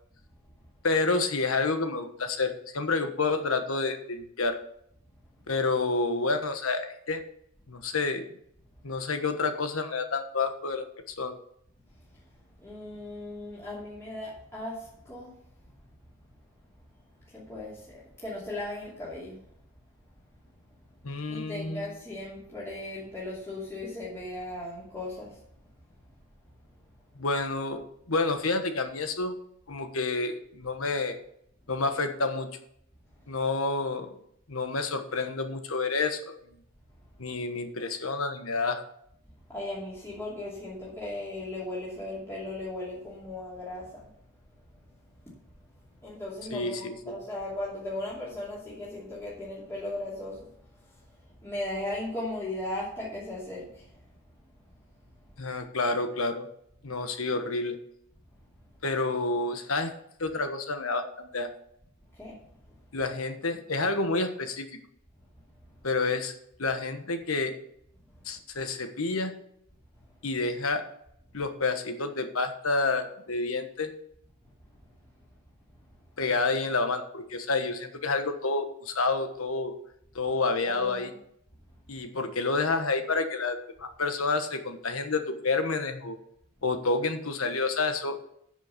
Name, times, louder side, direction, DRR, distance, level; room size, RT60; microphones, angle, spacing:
voice 1, 0.8-4.6 5.5-7.2 7.7-8.3 8.8-10.8 11.2-11.4 21.0-22.0 27.1-29.4 29.7-31.2 31.7-32.5 33.3-34.1 34.5-36.4 37.2-38.8 46.5-47.2 55.4-56.5 56.8-57.8 58.8-59.9 60.2-61.5 62.9-64.8 65.8-66.3 66.6-67.5 68.2-69.3 70.2-70.8 71.3-73.9 76.2-79.7 80.1-81.1 81.9-86.2 86.6-88.2, left 3 dB, 80° left, 7 dB, 1.3 m, -29 dB
voice 2, 12.6-15.3 17.3-19.4 21.3-25.4 39.5-44.1 46.0-50.5 51.4-53.9 62.1-62.4 80.7-81.1, left 1 dB, 15° left, -8 dB, 2.8 m, -37 dB
10.0 x 6.4 x 6.8 m, 0.72 s
head